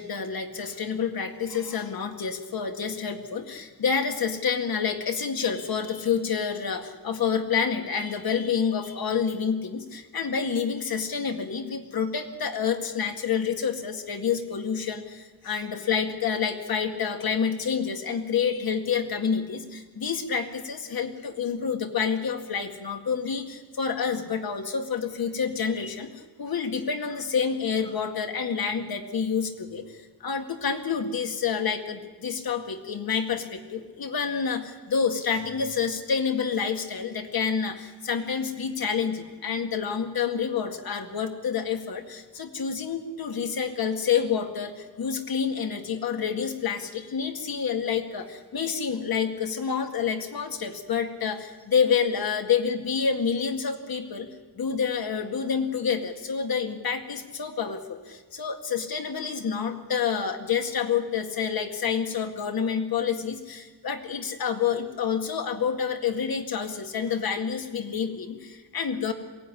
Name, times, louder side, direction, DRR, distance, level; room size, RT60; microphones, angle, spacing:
voice 1, 0.0-26.1 26.4-29.9 30.2-54.3 54.6-69.1, left 6 dB, 75° left, 6 dB, 2.1 m, -28 dB
22.5 x 16.0 x 9.9 m, 1.4 s
wide cardioid pair, 155°, 36 cm